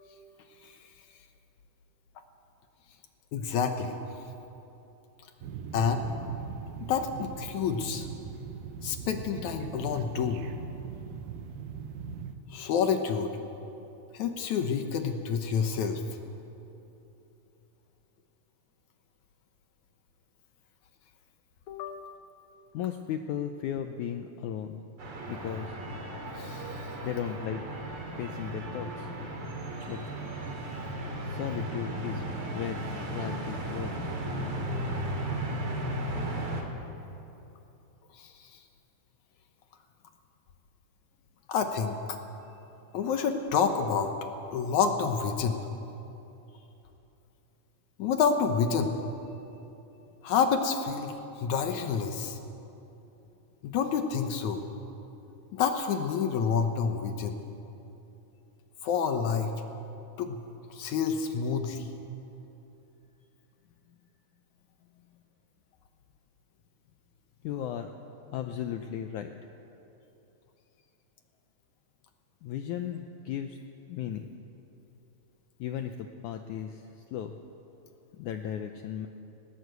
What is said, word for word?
Exactly. And that includes spending time alone too. Solitude helps you reconnect with yourself. Most people fear being alone because they don't like facing their thoughts. But solitude is where clarity is born. I think we should talk about long term vision. Without a vision, habits feel directionless. Don't you think so? That we need a long term vision for our life to sail smoothly. You are absolutely right. Vision gives meaning. Even if the path is slow, the direction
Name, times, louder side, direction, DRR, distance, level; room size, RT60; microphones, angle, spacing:
voice 1, 3.3-4.0 5.7-6.0 6.8-8.1 8.8-10.5 12.5-13.4 14.1-16.0 21.7-22.0 26.4-26.9 38.1-38.6 41.5-42.2 42.9-44.1 44.5-45.6 48.0-49.0 50.2-52.4 53.6-54.6 55.5-57.4 58.8-59.5 60.2-60.4 60.7-61.9, left 6 dB, 70° left, 6 dB, 2.1 m, -28 dB
sound 1, 5.4-12.3, right 6 dB, 80° right, 2.8 m, -40 dB
voice 2, 22.7-24.8 25.3-25.7 27.0-27.6 28.2-29.1 29.9-30.0 31.2-32.8 33.1-34.1 46.5-46.7 67.4-67.9 68.2-69.3 72.4-73.6 73.9-74.3 75.6-77.4 78.1-79.1, left 9 dB, 85° left, 6 dB, 1.7 m, -36 dB
sound 2, 25.0-36.6, right 1 dB, 35° right, 2.3 m, -35 dB
19.0 x 17.5 x 8.1 m, 2.9 s
omnidirectional pair, 4.3 m